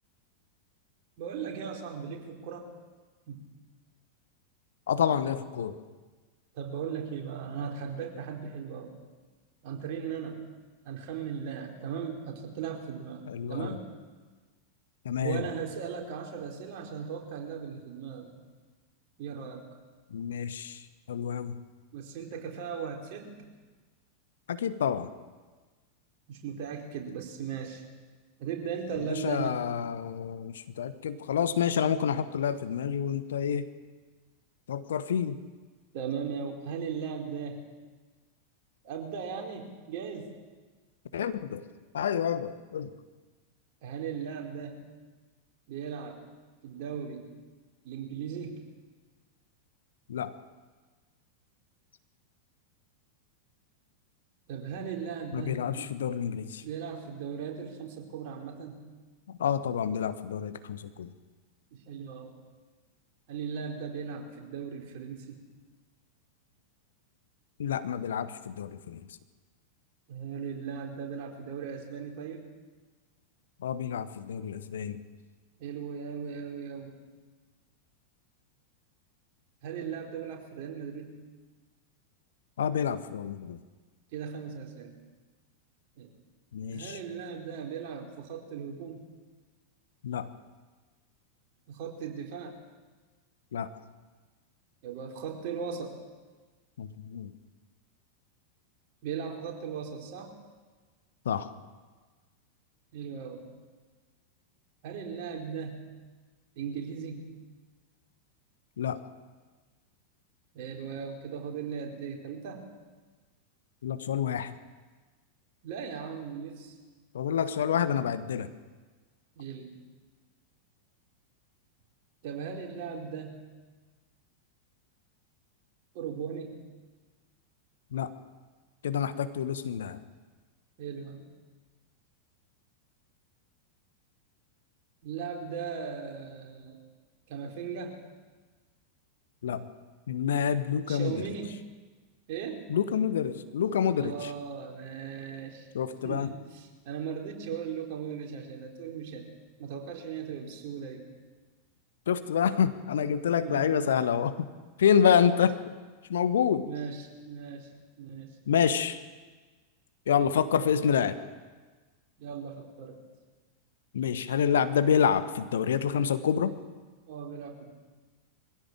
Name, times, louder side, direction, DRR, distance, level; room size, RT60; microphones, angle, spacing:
voice 1, 1.2-2.7 3.3-3.5 6.5-8.9 9.6-10.4 10.8-13.9 15.2-18.3 19.2-19.6 21.9-23.4 26.3-27.8 28.4-29.6 35.9-37.6 38.8-40.3 43.8-44.8 45.7-46.2 46.6-47.3 47.8-48.6 54.5-55.9 56.6-58.9 61.7-62.3 63.3-65.4 70.1-72.5 75.6-77.0 79.6-81.3 84.1-84.9 86.0-86.1 86.7-89.0 91.7-92.6 94.8-95.9 99.0-100.3 102.9-103.5 104.8-105.9 106.5-107.3 110.5-112.7 115.6-116.8 119.4-119.7 122.2-123.5 125.9-126.6 130.8-131.3 135.0-136.8 137.3-138.0 140.9-141.6 142.3-142.6 143.9-145.7 146.0-149.3 149.6-151.0 153.4-153.8 156.6-157.7 158.0-158.4 162.2-163.0 167.1-167.7, right 7 dB, 50° right, 1 dB, 4.3 m, -37 dB
voice 2, 4.9-5.8 13.3-13.7 15.0-15.4 20.1-20.8 21.1-21.6 24.5-25.1 29.2-33.7 34.7-35.4 41.1-41.6 41.9-42.9 50.1-50.3 55.3-56.6 59.4-61.1 67.6-69.0 73.6-75.0 82.6-83.6 86.5-87.0 90.0-90.3 93.5-93.7 96.8-97.3 101.2-101.5 108.8-109.0 113.8-114.5 117.1-118.5 127.9-128.1 128.8-130.0 139.4-139.6 140.1-141.2 142.7-144.3 145.7-146.3 152.1-154.3 154.8-155.6 156.1-156.7 158.5-159.0 160.1-161.2 163.9-166.5, left 8 dB, 65° left, 12 dB, 1.2 m, -28 dB
22.5 x 15.5 x 7.5 m, 1.3 s
figure-of-eight pair, 90°, 0 cm